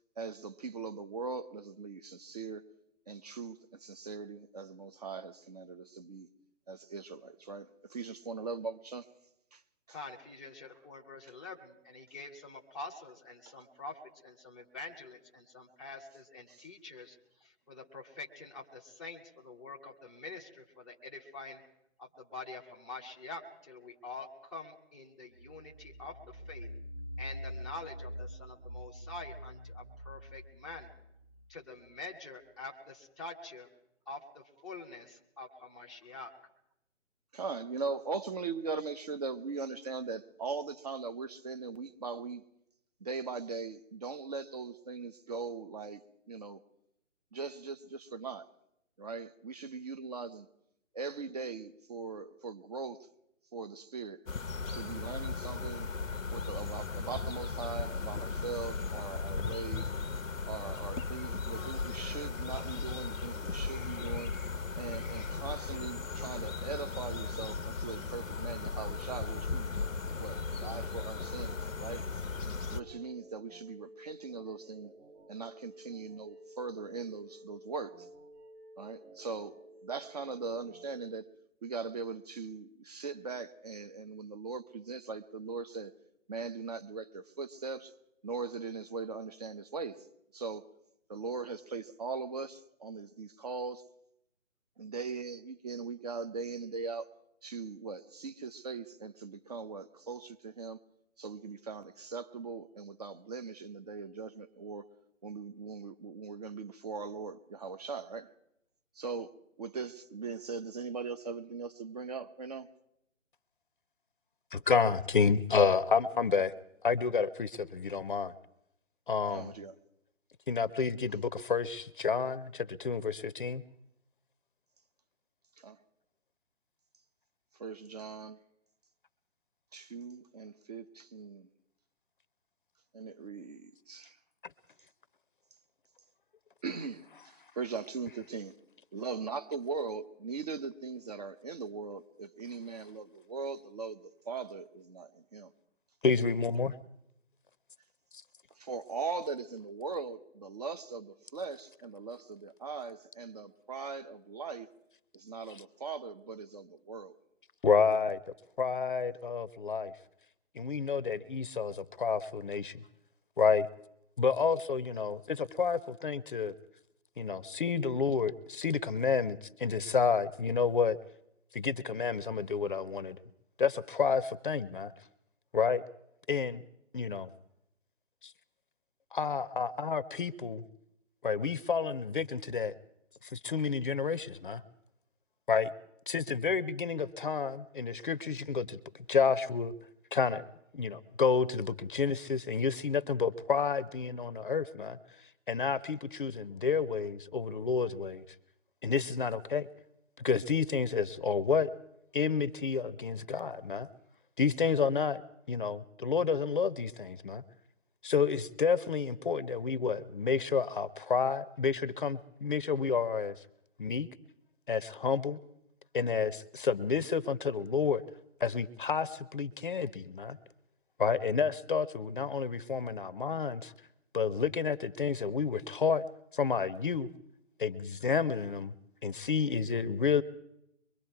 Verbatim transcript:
as the people of the world, let us be sincere in truth and sincerity as the Most High has commanded us to be as Israelites, right? Ephesians four and eleven, Baba Kashan. Khan, Ephesians chapter four and verse eleven, and he gave some apostles and some prophets and some evangelists and some pastors and teachers for the perfecting of the saints, for the work of the ministry, for the edifying of the body of Hamashiach, till we all come in the unity of the faith and the knowledge of the Son of the Most High, unto a perfect man, to the measure of the stature of the fullness of Hamashiach. Con, you know, ultimately we got to make sure that we understand that all the time that we're spending week by week, day by day, don't let those things go like, you know, just just just for naught, right? We should be utilizing every day for for growth for the spirit, to be learning something with the, about, about the Most High, about ourselves, our, our ways, our, our things, the things we should not be doing, the things we should be doing. And, and constantly trying to edify yourself unto a perfect man, Yahweh Shai, which means what? Die for our sins, right? Which means that we should be repenting of those things and not continue no further in those those works, right? So that's kind of the understanding that we got to be able to sit back and, and when the Lord presents, like the Lord said, man do not direct their footsteps, nor is it in his way to understand his ways. So the Lord has placed all of us on this, these calls, day in, week in, week out, day in and day out, to what? Seek his face and to become what? Closer to him, so we can be found acceptable and without blemish in the day of judgment, or when we when we when we're going to be before our Lord Yahweh Shai, right? So with this being said, does anybody else have anything else to bring out right now? Khan, King, uh, I'm I'm back. I do got a precept if you don't mind. Um, what you got? Can I please get the book of First John, chapter two and verse fifteen? First John two and fifteen, and it reads, First John two and fifteen, love not the world, neither the things that are in the world. If any man love the world, the love of the Father is not in him. Please read one more. For all that is in the world, the lust of the flesh and the lust of the eyes and the pride of life is not of the Father, but is of the world. Right, the pride of life. And we know that Esau is a prideful nation, right? But also, you know, it's a prideful thing to, you know, see the Lord, see the commandments, and decide, you know what, forget the commandments, I'm going to do what I want to do. That's a prideful thing, man, right? And, you know, our, our, our people, right, we fallen victim to that for too many generations, man, right? Since the very beginning of time in the scriptures, you can go to the book of Joshua, kind of, you know, go to the book of Genesis, and you'll see nothing but pride being on the earth, man. And our people choosing their ways over the Lord's ways. And this is not okay, because these things are what? Enmity against God, man. These things are not, you know, the Lord doesn't love these things, man. So it's definitely important that we what? Make sure our pride, make sure to come, make sure we are as meek, as humble, and as submissive unto the Lord as we possibly can be, man, right? And that starts with not only reforming our minds, but looking at the things that we were taught from our youth, examining them, and see, is it really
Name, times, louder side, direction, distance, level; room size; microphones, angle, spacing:
voice 1, 0.2-2.7 3.1-6.3 6.7-9.1 9.5-9.6 9.9-10.0 16.5-16.6 37.3-42.4 43.0-46.0 46.3-46.6 47.3-48.5 49.0-50.5 50.9-53.0 53.5-54.2 54.7-55.9 56.3-59.9 60.5-64.3 64.8-69.7 70.2-72.1 72.7-74.9 75.3-78.1 78.8-79.5 79.8-81.3 81.6-85.9 86.3-87.9 88.2-90.1 90.3-90.7 91.1-93.9 94.8-97.1 97.4-100.8 101.2-104.8 105.2-108.3 109.0-109.3 109.6-112.7 119.3-119.7 125.6-125.8 127.6-128.4 129.7-131.5 132.9-134.2 136.6-138.5 138.9-145.5 148.6-154.7 155.1-157.2, right 4 dB, 30° right, 0.9 m, -40 dB
voice 2, 9.9-17.2 17.4-21.6 22.0-26.7 27.2-30.9 31.5-33.7 34.1-36.3, left 3 dB, ahead, 0.7 m, -46 dB
sound 1, 25.3-31.9, equal, 85° right, 7.3 m, -44 dB
sound 2, 54.3-72.8, left 4 dB, 85° left, 1.0 m, -36 dB
sound 3, 68.7-81.1, right 1 dB, 60° right, 5.2 m, -53 dB
voice 3, 114.5-116.5 116.8-118.3 119.1-119.5 120.5-123.6 146.0-146.7 157.6-158.2 158.6-159.9 160.5-162.8 163.4-163.7 164.2-166.5 167.2-171.0 171.5-173.2 173.6-174.9 175.5-175.8 176.3-176.6 176.9-177.3 178.2-178.3 179.1-180.6 181.2-182.7 183.2-184.6 185.5-185.7 186.1-188.8 189.1-189.7 190.1-190.4 190.7-195.0 195.5-198.2 198.8-199.7 200.2-201.7 202.1-203.9 204.4-205.2 205.5-207.4 208.0-213.4 213.8-214.1 214.7-215.4 215.9-218.0 218.4-220.4 221.0-223.7 224.1-226.0 226.3-227.1 227.6-228.7 229.0-230.2, left 5 dB, 40° left, 0.8 m, -30 dB
24.0 x 23.5 x 4.6 m
figure-of-eight pair, 145°, 38 cm